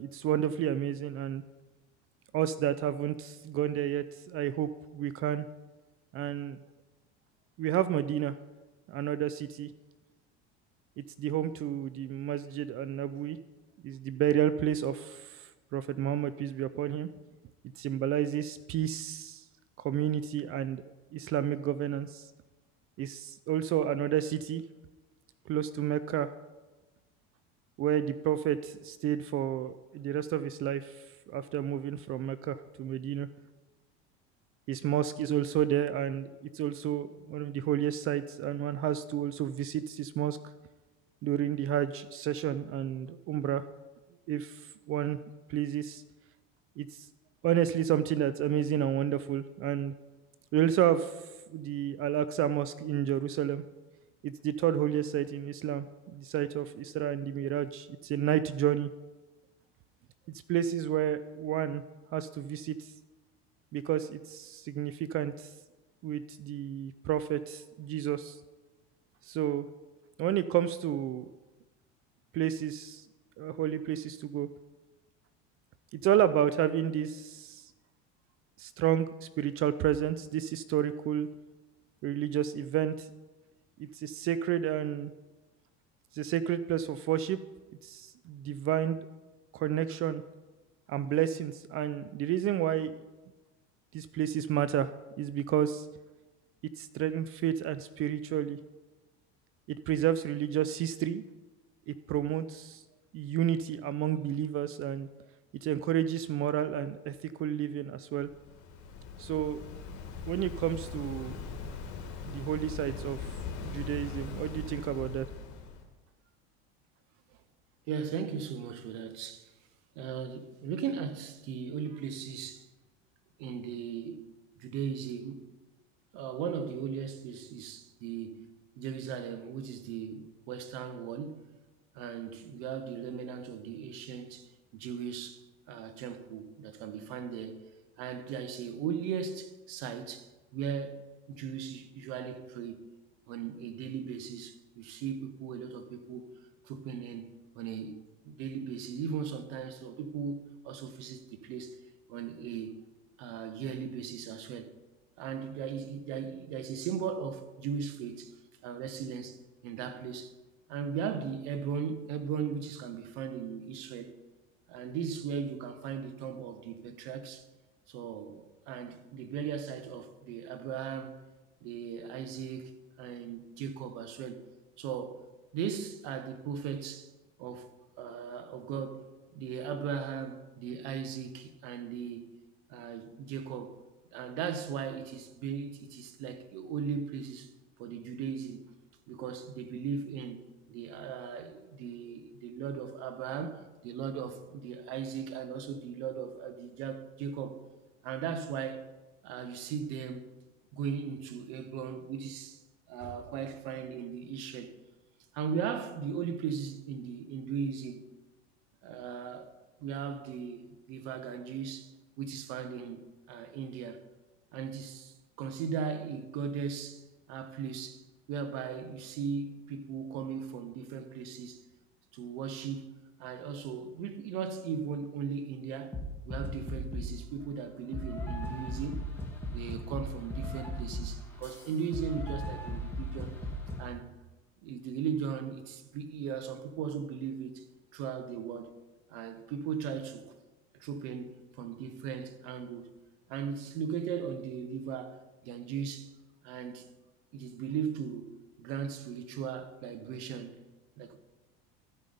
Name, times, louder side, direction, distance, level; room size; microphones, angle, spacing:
voice 1, 0.0-1.4 2.3-4.7 4.9-5.5 6.1-6.6 7.6-8.3 8.9-9.7 11.0-13.4 13.8-17.1 17.8-19.4 19.8-20.8 21.1-22.3 23.0-24.6 25.5-26.4 27.8-33.3 34.7-40.4 41.2-43.6 44.3-45.2 45.5-46.0 46.8-47.1 47.4-49.9 50.5-51.2 51.5-53.6 54.2-58.9 60.3-61.8 62.1-62.9 63.7-65.5 66.0-68.4 69.2-69.7 70.2-71.3 72.3-73.1 73.4-74.5 75.9-77.7 78.6-81.3 82.0-83.1 83.8-85.1 86.1-87.4 87.8-89.0 89.5-90.2 90.9-92.9 93.9-95.9 96.8-98.6 99.7-101.2 101.9-102.8 103.1-105.1 105.6-108.3 109.2-109.6 110.3-111.4 112.3-113.3 113.6-115.3, right 11 dB, 45° right, 0.5 m, -30 dB
Waves surf, 108.2-115.8, left 4 dB, 65° left, 2.0 m, -40 dB
voice 2, 117.9-119.5 119.9-122.7 123.4-125.4 126.1-131.4 131.9-135.4 135.7-137.7 138.0-141.0 141.3-142.8 143.3-146.3 146.6-151.8 152.1-152.8 153.2-154.7 155.2-158.3 158.6-160.3 160.7-164.1 164.7-167.5 167.9-171.1 171.6-172.7 173.0-174.4 174.8-175.2 175.5-177.1 177.4-177.7 178.0-179.0 179.3-182.3 182.7-183.8 184.1-187.5 187.8-188.7 189.1-197.6 198.0-198.9 199.2-200.2 200.7-202.6 202.9-204.7 205.3-208.0 208.8-209.5 209.8-214.0 214.5-217.0 217.3-218.0 218.3-221.6 222.1-222.9 223.2-226.0 226.2-229.0 229.5-233.3 233.8-234.1 234.6-237.6 237.9-238.8 239.1-240.3 240.8-242.9 243.3-246.1 246.4-246.9 247.3-250.6 251.0-251.2, right 7 dB, 65° right, 1.1 m, -38 dB
sound 1, 225.9-227.2 227.9-233.9, equal, 5° left, 1.9 m, -37 dB
13.5 x 5.5 x 5.2 m
hypercardioid pair, 90°, 33 cm